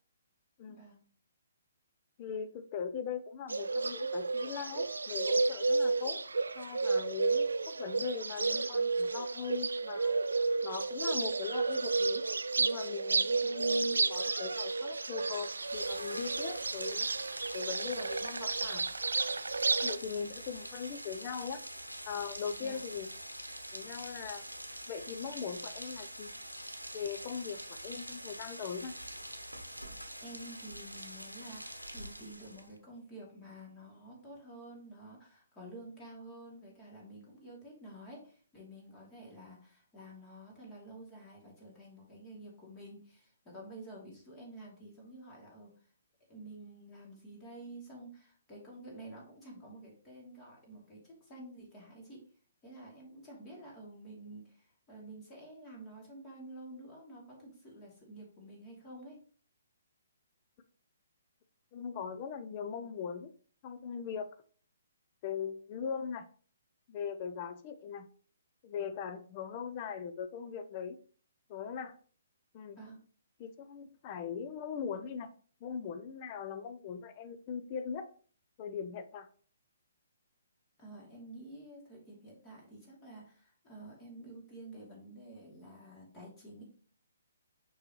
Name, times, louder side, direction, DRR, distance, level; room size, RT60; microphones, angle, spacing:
voice 1, 0.7-1.0 13.2-13.6 22.6-22.9 30.2-45.9 46.3-52.3 52.6-59.2 72.8-73.0 80.8-86.6, right 1 dB, 15° left, -3 dB, 2.8 m, -50 dB
voice 2, 2.2-6.2 6.5-10.2 10.6-12.2 12.6-17.1 17.5-18.9 19.8-21.6 22.1-23.1 23.7-24.4 24.9-26.3 26.9-28.9 61.7-63.3 63.6-64.3 65.2-66.2 66.9-68.1 68.6-71.0 71.5-72.0 72.5-72.8 73.4-75.3 75.6-78.1 78.6-79.3, left 7 dB, 30° left, 9 dB, 0.7 m, -40 dB
Bird, 3.5-20.0, right 3 dB, 70° right, 0.3 m, -32 dB
Rain, 15.4-32.8, right 1 dB, 85° right, 0.8 m, -45 dB
6.6 x 5.6 x 3.1 m, 0.44 s
figure-of-eight pair, 130°, 0 cm